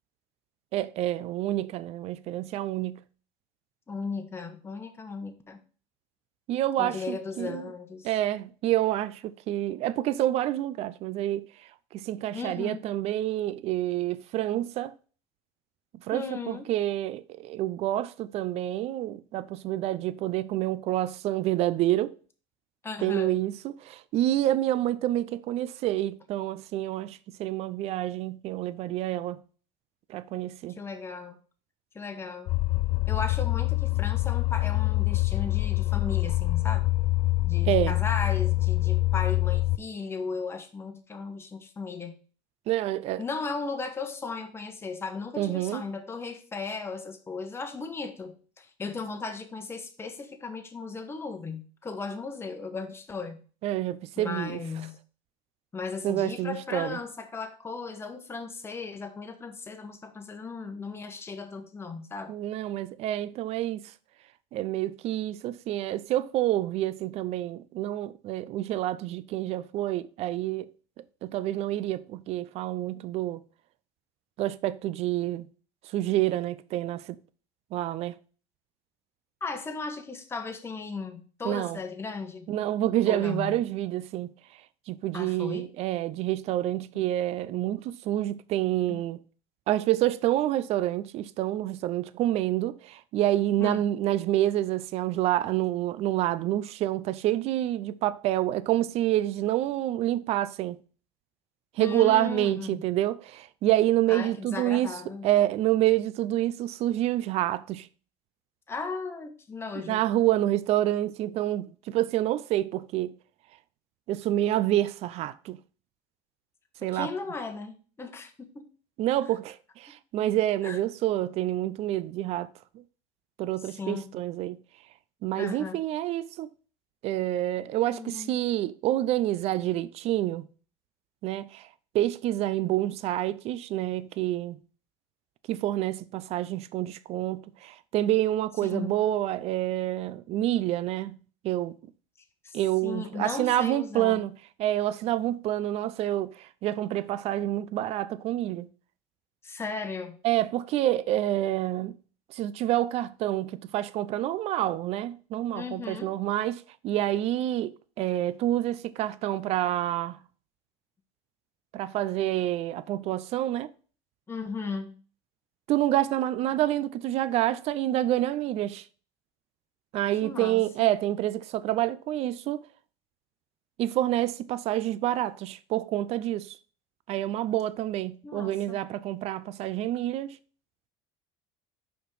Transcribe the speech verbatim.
É, é única, né? Uma experiência única. Única, única, única. E eu acho Cordilheira dos que Andes. é, e eu acho que é porque são vários lugares, mas aí o que se encaixaria Uhum. também eh, França, França Hum, porque eu gosto também da possibilidade de poder comer um croissant verdadeiro, tenho aham. isso, e a minha mãe também quer conhecer, então assim, eu acho que seria uma viagem que eu levaria ela para conhecer. Que legal, que legal. Eu acho muito que França é um, pa- é um destino de, de família, assim, sabe? De, de É, casais, de, de pai, mãe, filho. Eu acho muito que é um destino de família. né, é, Não é um lugar que eu sonho conhecer, sabe? Nunca tive sonho uhum, da Torre Eiffel, essas coisas. Eu acho bonito. Eu tenho vontade de conhecer especificamente o Museu do Louvre, porque eu gosto de museu, eu gosto de história. é, eu já percebi isso. Mas, mas Eu assim, de ir gosto de para história. França, aquela coisa, o francês, a comida francesa, a música francesa não, não me chega tanto, não, sabe? Não, mas é, então é isso. É meio que isso, assim. É, se eu for ouvir, assim, também, não, é, os relatos de quem já foi, aí eu talvez não iria, porque falam muito do, do aspecto de sujeira, né, que tem na, ci- lá, né? Ah, você não acha que isso talvez tenha em toda Não, cidade grande? não, porque eu já Ou vi não? vários vídeos, assim, tipo Ah, de, foi? é, de restaurante que é muito sujo, que tem... As pessoas estão no restaurante, estão no restaurante comendo, e aí na- Hum. nas mesas, assim, aos la no, no lado, no chão, tá cheio de, de papel. É como se eles não limpassem regularmente, Hum. entendeu? E aí, no meio Ai, de que tudo isso, desagradável. é, no meio de tudo isso, surgem os ratos Ah, que nojo. na rua, no restaurante. Então, tipo assim, eu não sei, porque eu sou meio avessa a rato, sei Quem lá. não é, né? Não, porque. Mas é, mas eu sou, eu tenho muito medo de rato, por outras Sim. questões aí. Mas Aham. enfim, é isso. É, eu acho que Uhum. se organizar direitinho, né? Pesquisar em bons sites, né? Que, que fornecem passagens com desconto. Também uma coisa Sim. boa é milha, né? Eu Eu Sim. Não assinava sei um usar. plano, é, eu assinava um plano, nossa, eu já comprei passagem muito barata com milha. Sério. É, porque é, se tu tiver o cartão que tu faz compra normal, né? Normal, compras Uhum. normais, e aí é, tu usa esse cartão para para fazer a pontuação, né? Uhum. Tu não gasta na- nada além do que tu já gasta e ainda ganha milhas. Que Aí tem, massa. é, tem empresa que só trabalha com isso e fornece passagens baratas por conta disso. Aí é uma boa também, Massa. organizar para comprar passagem em milhas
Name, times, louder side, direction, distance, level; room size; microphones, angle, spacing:
voice 1, 0.7-3.0 6.5-7.7 8.0-14.9 16.0-22.2 23.0-29.4 30.1-30.8 37.6-38.0 42.7-43.2 45.4-45.8 53.6-54.6 56.0-57.0 62.3-63.9 64.5-70.7 71.2-73.4 74.4-75.5 75.8-77.2 77.7-78.1 81.4-81.8 82.5-89.2 89.7-100.8 101.7-104.9 105.2-107.9 109.9-113.1 114.1-115.6 116.8-117.1 119.0-122.8 123.4-124.6 125.2-126.5 127.0-130.5 131.2-131.7 131.9-134.6 135.5-141.2 141.4-141.8 142.5-148.7 150.2-152.0 152.3-160.2 161.7-163.7 165.7-168.9 169.9-172.6 173.8-176.6 177.1-180.4, right 14 dB, 50° right, 0.5 m, -28 dB
voice 2, 3.9-5.6 6.8-8.1 12.3-12.8 16.1-16.7 22.8-23.4 30.8-31.4 31.9-32.5 33.1-36.9 37.4-42.1 43.2-53.4 54.2-55.0 55.7-62.3 79.4-82.5 83.1-83.6 85.1-85.7 88.9-89.0 93.6-93.8 101.8-102.8 104.1-105.3 108.7-110.0 116.8-118.6 120.6-120.8 123.6-124.1 125.4-125.8 127.8-128.3 138.6-139.0 142.4-144.2 149.4-150.2 155.5-156.1 164.3-164.9 170.2-170.9 178.2-178.8, left 4 dB, 20° left, 1.1 m, -36 dB
sound 1, 32.5-39.8, left 19 dB, 50° left, 0.4 m, -25 dB
5.4 x 4.4 x 4.7 m
supercardioid pair, 115°, 14 cm